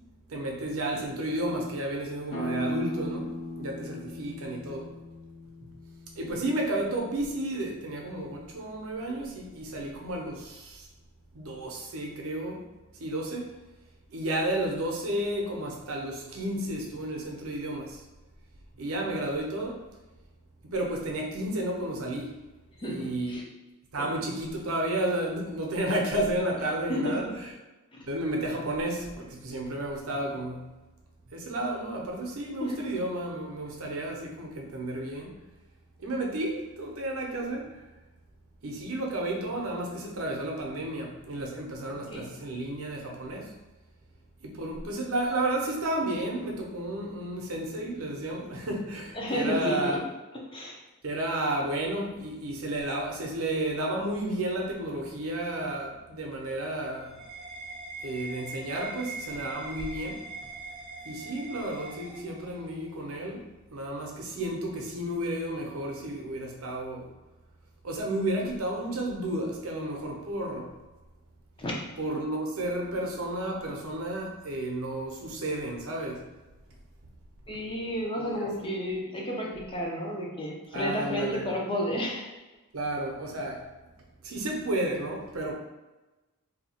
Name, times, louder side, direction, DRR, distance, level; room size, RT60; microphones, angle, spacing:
voice 1, 0.3-4.9 6.1-10.9 11.3-12.7 12.9-13.5 14.1-18.0 18.7-19.8 20.6-22.4 22.8-23.4 23.9-27.5 28.1-30.7 31.3-35.4 36.0-37.9 38.6-43.5 44.4-50.0 51.0-57.2 58.0-60.2 61.0-67.1 67.8-70.7 72.0-76.2 78.2-78.7 80.7-81.5 82.7-83.6 84.2-85.5, right 1 dB, 65° right, 0 dB, 0.7 m, -32 dB
E open string, 2.3-7.7, right 1 dB, 60° left, 1.0 m, -37 dB
voice 2, 22.8-23.4 24.0-24.3 26.9-27.3 27.9-28.0 32.6-32.9 41.9-42.5 49.2-50.0 50.5-50.8 71.6-71.7 77.5-82.3, equal, 25° left, -2 dB, 0.6 m, -32 dB
sound 1, 56.4-62.9, right 3 dB, 20° right, 0.5 m, -42 dB
2.7 x 2.3 x 4.1 m, 1.1 s
head